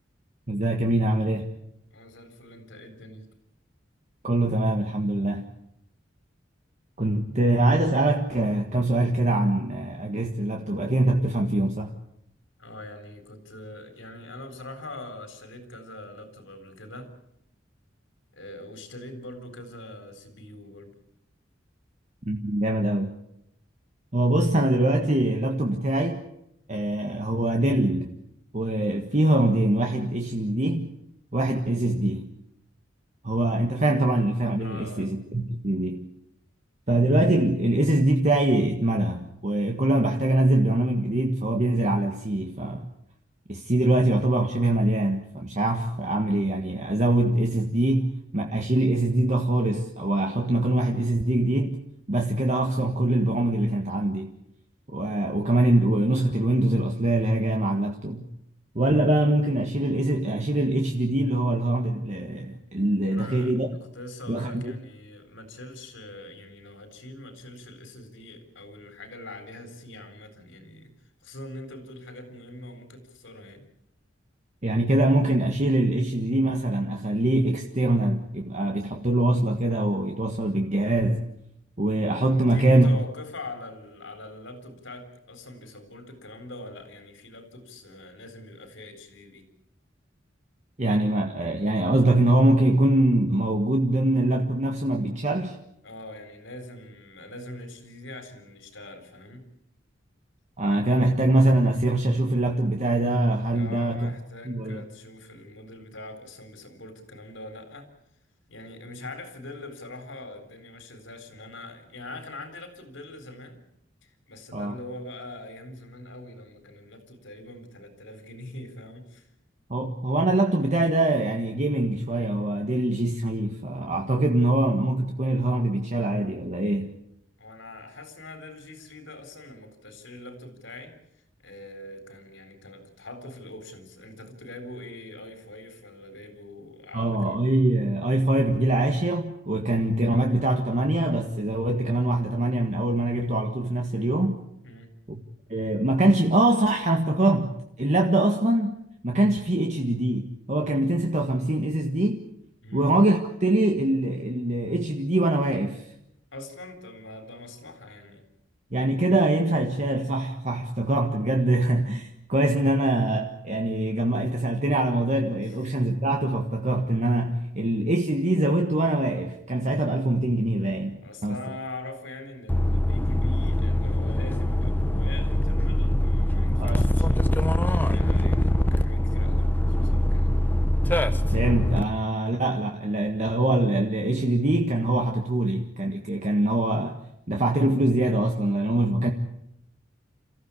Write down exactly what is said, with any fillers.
ازيك يا مين عامل ايه؟ انا زي الفل. انت ايه الدنيا؟ كله تمام الحمد لله. كنت عايز اسألك آه، كام سؤال كده عن آه، أجهزة اللابتوب، أكيد أنت بتفهم فيهم صح؟ اه يعني كنت يعني انا بصراحة اشتريت كذا لابتوب قبل كده. اه، واشتريت برضو كذا سي بي يو برضو. مم، جامد أوي. هو بص، أنا دلوقتي اللابتوب بتاعي آه، هو ديل، وفيه هاردين، واحد اتش دي دي واحد اس اس دي. هو أنت فاهم طبعا الفرق بين اه الاس اس اه دي دي. فدلوقتي الاس اس دي بتاعي اتملى، وكل ما بحتاج انزل برنامج جديد فهو بينزل على السي. السي دلوقتي يعتبر شبه مليان، فمش عارف اعمل ايه، يعني ازود اس اس دي، اشيل الاس اس دي ده خالص او احط مكان واحد اس اس دي جديد، بس كده هخسر كل البرامج اللي كانت عندي و- وكمان ال- نسخة الويندوز الأصلية اللي هي جاية مع اللابتوب. ولا بقى ممكن أشيل ال أشيل ال اتش دي دي اللي هو الهارد ال- الداخلي ما ده كنت لسه اقول وأخليه. يعني ما تشيلش. يعني لو هتشيل ما تشيلش الاس اس دي او الحاجة اللي عليها السي عامة يعني. خصوصا ان انت بتقول حاجات مهمة وممكن تخسرها يعني. يعني كده ممكن اشيل ال اتش دي دي مثلا، اخليه اكسترنال، يبقى بيتحط له وصله كده ويتوصل بالجهاز، واحط دي مكانه. متوقفة على ال... على اللابتوب بتاعك اصلا بيسبورت الكلام ده ولا لأ؟ يعني في لابتوبس آه، لازم يبقى فيها اتش دي دي. يعني ما يعني قصدك ان هو ممكن يكون موجود ضمن اللابتوب نفسه ما بيتشالش؟ اه يعني لازم لازم ال اتش دي دي عشان يشتغل، فاهم؟ انا كده محتاج مثلا اسيرش اشوف اللابتوب بتاعي ده هل ده اه كده ولا محتاج لا. تشوف الموديل بتاعك اصلا بيسبورت الكلام ده ولا لأ. يعني مش عارف في دل بصراحة الدنيا ماشية ازاي، عشان انا يعني انا كان عندي لابتوب دل زمان. بس ده اللي اه، هو بقى ايام زمان قوي لما كان اللابتوب تقريبا ب تلات آلاف جنيه فاهم؟ هو هو انا اللابتوب بتاعي ده يعني جيمنج شويه، هو ديل جي ثلاثة، فاعتقد ان هو ممكن تكون الهارد بيتشال عادي ولا ايه؟ وانا حاسس ان انا ده الجي ثري ده اصلا لما كنت اشتري اللابتوب بتاعي آه، كان يعني كان كنت حاطه في الاوبشنز. انت كنت جايبه ايه، اي خمسة ولا جايبه اعلى اه، كام؟ اي اي خمسة جيل عاشر، وكان الرامات بتاعته تمانية، بس زودت كمان واحده تمانية من اول ما انا جبته على طول في نفس اليوم. مم. آه، ما كانش اه صح، انا افتكرت اللاب ده اصلا ما كانش فيه اتش دي دي، هو كان ميتين وستة وخمسين اس اس دي، مم. والراجل حط لي ال اتش دي دي وانا واقف. اصلا طب ما ده مصلحة يعني. يعني كده ينفع يتشال؟ صح صح، افتكرت بجد. كويس ان انا يعني جمع انت سألتني على موضوع الاوبشنز بتاعته، فافتكرت ان انا الاتش دي زودته وانا واقف، كان ساعتها ب ألف ومتين جنيه باين اصلا خمسة. انا اعرفه يعني ان اللي بيجي بيه ان هو لازم يبقى جواه انترنال، ما ينفعش الصوت is تشيل going برامج on تاني عليه. في حاجات كتير قوي بتبوظ بسبب كده. test فهمت. آه لا لا لا، اللي هو الاتش دي دي كان هو حاطته لي، كان كان هو دفعت له فلوس زياده اصلا لان هو ما كان.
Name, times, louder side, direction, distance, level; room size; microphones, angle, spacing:
voice 1, 0.5-1.5 4.2-5.5 7.0-11.9 22.3-23.1 24.1-26.2 26.7-28.1 28.5-30.9 31.3-32.3 33.2-36.1 36.9-42.9 43.5-51.8 52.1-54.3 54.9-58.3 58.7-63.7 64.3-64.7 74.6-81.2 81.8-82.9 90.8-95.6 100.6-104.1 104.4-104.8 114.5-114.7 119.7-126.9 136.9-144.4 145.1-145.2 145.5-147.5 147.8-148.8 149.0-152.2 152.7-155.8 158.7-171.3 176.6-176.8 181.3-187.0 187.3-189.1, right 1 dB, 40° right, 1.6 m, -23 dB
voice 2, 1.9-3.3 12.6-17.1 18.3-20.9 34.6-35.1 63.1-63.5 63.8-70.9 71.2-73.6 82.3-89.5 95.8-99.4 103.5-107.9 108.5-113.6 114.0-119.3 127.4-137.4 144.6-144.9 152.6-152.9 156.3-158.3 165.4-165.7 171.0-180.3, left 2 dB, 90° left, 4.0 m, -42 dB
sound 1, 172.5-181.8, left 1 dB, 10° left, 0.9 m, -23 dB
28.0 x 15.0 x 8.4 m
head